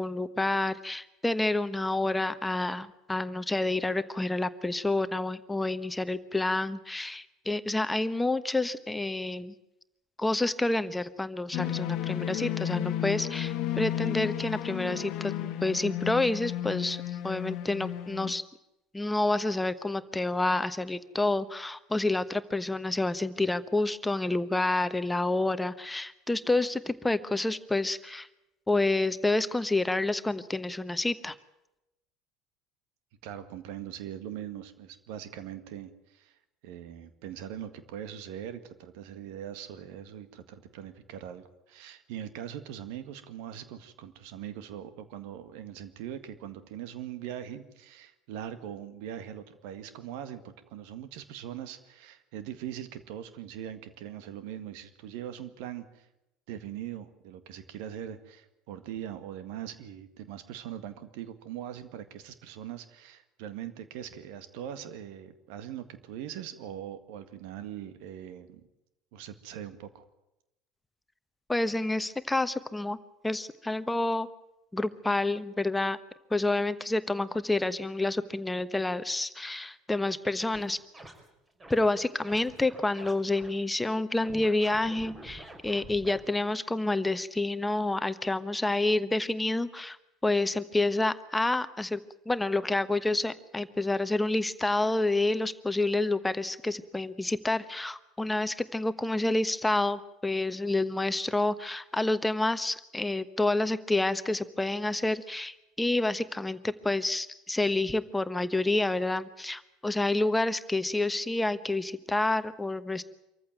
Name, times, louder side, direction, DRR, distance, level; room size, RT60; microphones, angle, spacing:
voice 1, 0.0-9.5 10.2-15.3 15.6-17.0 17.2-18.4 18.9-28.3 28.7-31.3 71.5-73.0 73.2-74.3 74.7-76.0 76.3-80.8 81.7-90.0 90.2-92.0 92.3-113.0, left 2 dB, 10° left, 12 dB, 1.2 m, -28 dB
sound 1, 11.5-18.3, left 12 dB, 60° left, 1.4 m, -33 dB
voice 2, 33.2-36.4 36.6-56.1 56.5-68.7 69.1-70.1, right 10 dB, 65° right, 11 dB, 1.9 m, -41 dB
sound 2, 80.5-80.6 80.9-81.2 81.6-83.5 84.2-86.2, right 2 dB, 25° right, 5.4 m, -47 dB
25.5 x 15.0 x 9.1 m, 0.92 s
hypercardioid pair, 70°, 0 cm